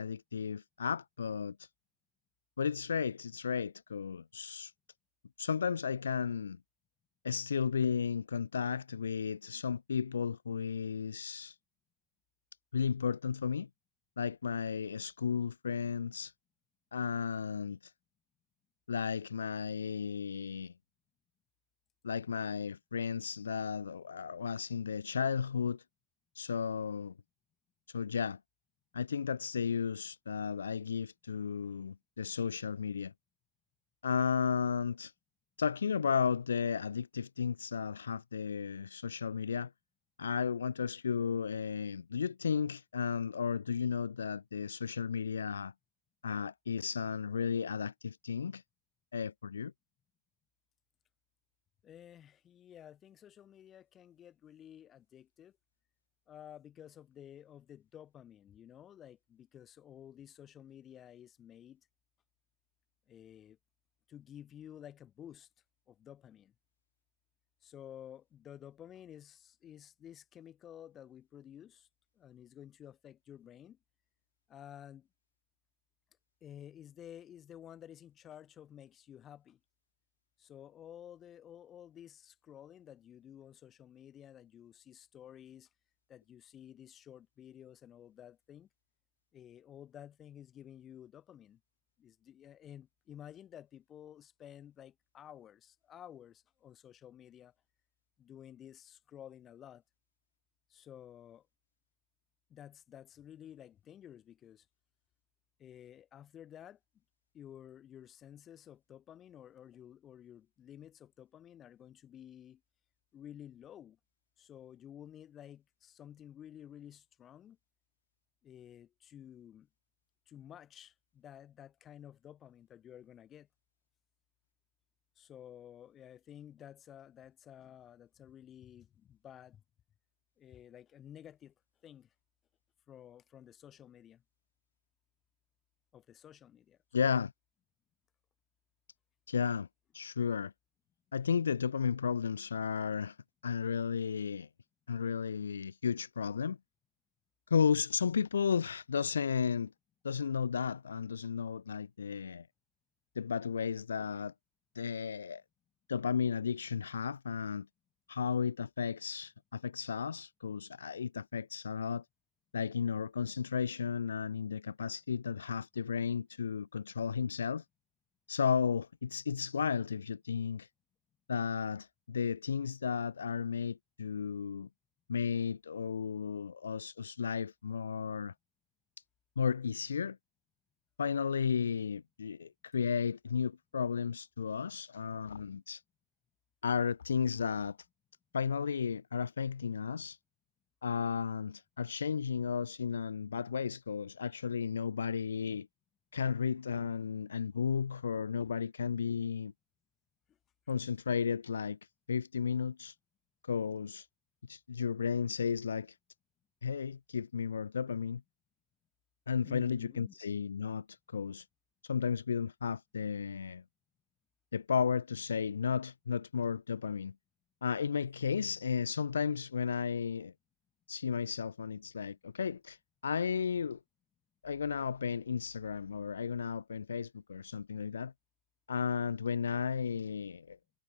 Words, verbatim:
addictive app, but but it's great. It's great because sometimes I can still be in contact with some people who is really important for me, like my school friends and like my like my friends that uh, was in the childhood. So so yeah, I think that's the use that I give to the social media. And talking about the addictive things that have the social media, I want to ask you: uh, do you think and or do you know that the social media uh, is a really addictive thing uh, for you? Uh, yeah, I think social media can get really addictive uh, because of the of the dopamine. You know, like because all this social media is made uh, to give you like a boost of dopamine. So the dopamine is is this chemical that we produce, and it's going to affect your brain, and uh, is the is the one that is in charge of makes you happy. So all the all, all this scrolling that you do on social media, that you see stories, that you see these short videos and all that thing, uh, all that thing is giving you dopamine. Is the, uh, and imagine that people spend like hours, hours on social media doing this scrolling a lot. So that's that's really like dangerous because uh, after that your your senses of dopamine or, or your or your limits of dopamine are going to be really low, so you will need like something really really strong uh, to to match that that kind of dopamine that you are gonna get. So yeah, I think that's a that's a that's a really bad uh, like a negative thing from from the social media of the social media sorry. Yeah, yeah, sure. I think the dopamine problems are a really a really huge problem because some people doesn't doesn't know that and doesn't know like the the bad ways that the dopamine addiction have and how it affects affects us because it affects a lot like in our concentration and in the capacity that have the brain to control himself. So it's it's wild if you think that the things that are made to made or us, us life more more easier finally eh, create new problems to us and are things that finally are affecting us and are changing us in an bad ways because actually nobody can read an, an book or nobody can be concentrated like fifty minutes because your brain says like, hey, give me more dopamine. And finally you can Mhm. say not because sometimes we don't have the the power to say not not more dopamine. Uh, in my case, uh, sometimes when I see myself on it's like okay, i i gonna open Instagram or I gonna open Facebook or something like that, and when I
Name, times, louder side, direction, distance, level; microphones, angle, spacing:
voice 1, 0.0-1.6 2.6-4.7 5.4-6.6 7.2-11.6 12.7-13.7 14.2-16.3 16.9-17.9 18.9-20.7 22.0-25.8 26.4-27.1 27.9-28.4 28.9-33.1 34.0-35.1 35.6-39.7 40.2-45.7 46.2-48.6 49.1-49.7 136.9-137.3 139.3-139.7 139.9-140.5 141.1-143.2 143.4-144.5 144.9-146.6 147.5-149.7 150.0-152.5 153.2-154.3 154.8-155.4 155.9-157.7 158.1-162.0 162.5-167.6 168.3-170.7 171.3-174.7 175.1-178.3 179.4-180.2 181.0-185.8 186.6-187.8 188.3-190.2 190.8-195.7 196.1-199.5 200.7-201.8 202.1-202.9 203.5-204.1 204.5-205.9 206.6-208.2 209.3-210.9 211.1-211.4 211.8-213.6 214.5-217.1 217.6-220.3 220.9-222.8 223.0-223.8 224.4-228.1 228.7-230.6, left 6 dB, 85° left, 0.3 m, -34 dB
voice 2, 51.8-55.6 56.3-61.8 63.1-63.6 64.1-65.5 65.9-66.5 67.6-71.9 72.2-73.8 74.5-75.1 76.4-79.6 80.4-85.7 86.1-88.7 89.3-91.6 92.0-97.5 98.2-99.8 100.7-101.5 102.5-104.7 105.6-106.8 107.3-112.6 113.1-114.0 114.4-117.6 118.4-119.7 120.3-123.5 125.2-129.6 130.4-131.5 131.8-132.1 132.9-134.2 135.9-136.8 200.3-200.4 209.4-210.2, left 10 dB, 30° left, 3.8 m, -53 dB
hypercardioid pair, 110°, 0 cm